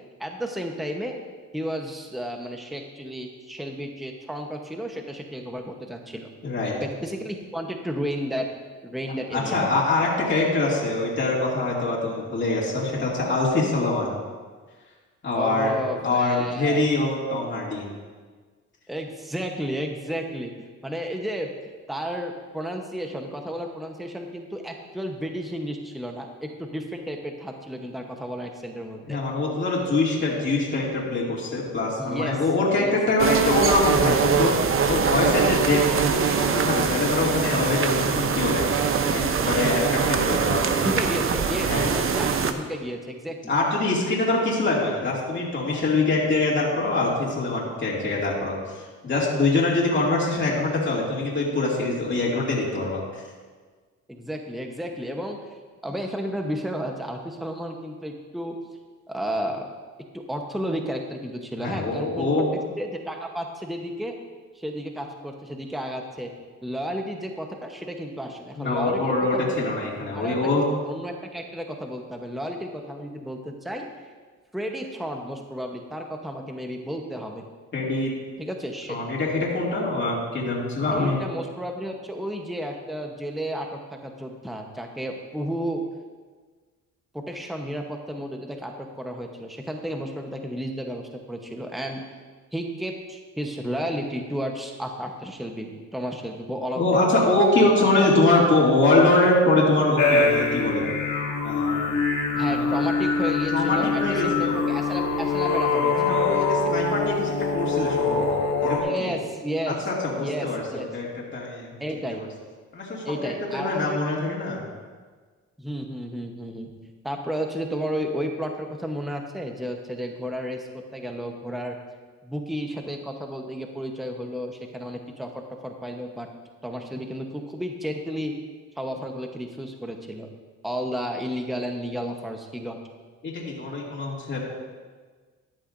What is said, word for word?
At the same টাইমে হি ওয়াজ মানে সে actually শেলবির যে থ্রনটা ছিল সেটা সে টেক ওভার করতে চাচ্ছিল, right? Basically he wanted to ruin that ruin that আচ্ছা আর একটা ক্যারেক্টার আছে ওইটার কথা হয়তো তুমি ভুলে গেছো, সেটা হচ্ছে আলফি Solomon R are very Tom hardy. Exactly exactly মানে এই যে তার প্রোনাউন্সিয়েশন, কথা বলার প্রোনাউন্সিয়েশন কিন্তু অ্যাকচুয়াল ব্রিটিশ ইংলিশ ছিল না, একটু ডিফারেন্ট টাইপের ধাত ছিল কিন্তু তার কথা বলার অ্যাকসেন্টের মধ্যে। হ্যাঁ মানে ও তো ধরো জুইশ জুইশ ক্যারেক্টার প্লে করছে, প্লাস মানে ওর ক্যারেক্টারটা মানে একটু অন্যরকম ভয়েসের যে মানে ধরো মানে আমরা কি বলে ঢুকে গিয়েছে এক্স্যাক্টলি। আর যদি স্ক্রিনে ধরো কিছু লাগবে জাস্ট তুমি টমি শেলবিকে এক জায়গায় দাঁড় করো, আলফি সোলোমানকে এক জায়গায় দাঁড় করো, জাস্ট দুইজনের যদি কনভারসেশন এক ঘন্টা চলে তুমি কিন্তু ওই পুরো সিরিজ ওই এক ঘন্টায় দেখতে পারো। এক্স্যাক্টলি এক্স্যাক্টলি এবং তবে এখানে কিন্তু বিষয় আছে আলফি সোলোমান কিন্তু একটু একটু অর্থলোভী ক্যারেক্টার কিন্তু ছিল। হ্যাঁ যে টাকা পাচ্ছে যেদিকে সেদিকে কাজ করছে, সেদিকে আগাচ্ছে, লয়ালিটির যে কথাটা সেটা কিন্তু আসে এখন লয়ালিটি ছিল না এখানে, অন্য একটা ক্যারেক্টারের কথা বলতে হবে। লয়ালিটির কথা আমি যদি বলতে চাই ফ্রেডি থর্ন মোস্ট প্রবাবলি তার কথা আমাকে মেবি বলতে হবে। ফ্রেডি ঠিক আছে, এটা এটা কোনটা কি নাম ছিল? এটা মোস্ট প্রবাবলি হচ্ছে ওই যে একটা জেলে আটক থাকা যোদ্ধা যাকে বহু প্রোটেকশন নিরাপত্তার মধ্যে তাকে আটক করা হয়েছিল, সেখান থেকে মোস্ট প্রবাবলি তাকে রিলিজ দেওয়ার ব্যবস্থা করেছিল। And he kept his loyalty towards Arthur Shelby, Thomas Shelby. ও আচ্ছা ও কি হচ্ছে মানে তোমার ওয়ার্ল্ড ওয়ারের পরে তোমার কি বলে হ্যাঁ ট্রমাটিক হয়ে গিয়েছিল, আচ্ছা আচ্ছা বুঝতে পারছি ক্যারেক্টারটা এইটাই মানে সব ক্যারেক্টারটা নাম মনে থাকে না। হুম হুম হুম হুম তারপরে হচ্ছে যে তোমার ওই ওই প্লটের কথা মনে আছে যে হচ্ছে যে ঘোড়া রেস করতে গেল, ঘোড়ার বুকির সাথে কথা বলতে গিয়ে পরিচয় হলো, সেখানে অনেক কিছু অফার টফার পাইলো, বাট টমাস শেলবি কিন্তু খুব খুবই জেন্টলি সব অফারগুলোকে রিফিউজ করেছিল। All the illegal and legal offers he got. এটা কি তোমার ওই কোনো হচ্ছে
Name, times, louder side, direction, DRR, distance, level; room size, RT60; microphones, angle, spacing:
voice 1, 0.2-1.2 1.5-6.3 6.7-8.5 8.8-9.7 15.3-16.8 18.9-20.5 20.8-21.5 21.9-29.2 32.0-32.4 32.8-32.9 40.8-43.5 54.1-55.4 55.8-58.6 59.1-59.7 60.3-62.5 62.8-64.2 64.5-66.3 66.6-69.6 70.1-70.4 70.8-73.9 74.5-77.4 78.4-79.0 80.9-85.8 87.1-92.0 92.5-97.0 97.6-98.0 102.3-106.2 108.7-109.9 110.2-110.9 111.8-112.2 113.0-114.0 115.6-116.7 117.0-121.8 122.2-125.3 125.6-126.3 126.6-128.3 128.8-130.3 130.6-132.8, equal, ahead, 3 dB, 1.0 m, -32 dB
voice 2, 9.3-14.1 15.2-15.8 16.0-17.8 29.1-38.6 39.1-41.0 41.6-41.9 43.5-53.2 61.6-62.5 68.5-70.6 77.7-78.1 78.9-81.2 96.8-100.9 101.4-101.8 102.4-102.8 103.5-104.5 105.9-109.1 109.7-111.1 111.3-111.8 112.1-112.3 112.7-114.6 133.2-134.4, left 2 dB, 40° left, -5 dB, 2.6 m, -24 dB
sound 1, 33.2-42.5, right 6 dB, 45° right, 0.8 m, -23 dB
sound 2, 100.0-108.8, left 4 dB, 60° left, 1.9 m, -24 dB
14.0 x 9.9 x 2.6 m, 1.4 s
cardioid pair, 90°, 30 cm